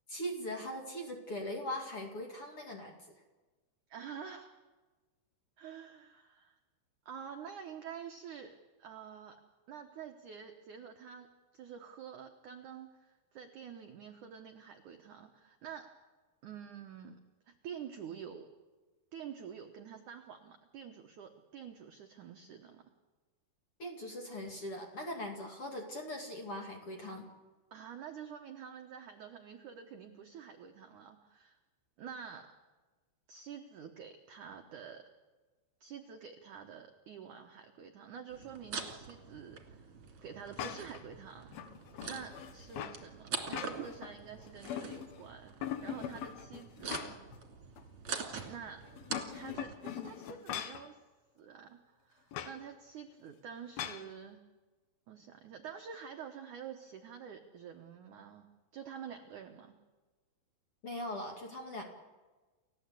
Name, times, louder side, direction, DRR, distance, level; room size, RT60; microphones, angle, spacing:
voice 1, 0.1-3.0 23.8-27.3 60.8-61.8, left 1 dB, 40° left, 2 dB, 2.5 m, -40 dB
voice 2, 3.9-4.6 5.6-6.6 7.1-9.4 9.7-11.3 11.5-16.0 16.4-17.2 17.5-18.5 19.1-22.8 27.7-31.6 32.0-32.6 33.3-35.1 35.8-39.9 40.2-41.5 42.0-47.2 48.4-48.9 49.3-51.0 51.4-54.4 55.1-58.5 58.7-59.8, right 7 dB, 75° right, 4 dB, 1.8 m, -48 dB
sound 1, 38.3-49.8, right 5 dB, 40° right, 2.8 m, -45 dB
sound 2, 40.6-41.0 41.5-43.0 43.4-44.1 44.5-45.2 45.6-47.4 47.8-47.9 48.9-50.9 52.3-52.6 53.8-54.1, left 10 dB, 70° left, 2.6 m, -41 dB
30.0 x 16.0 x 8.4 m, 1.3 s
omnidirectional pair, 5.3 m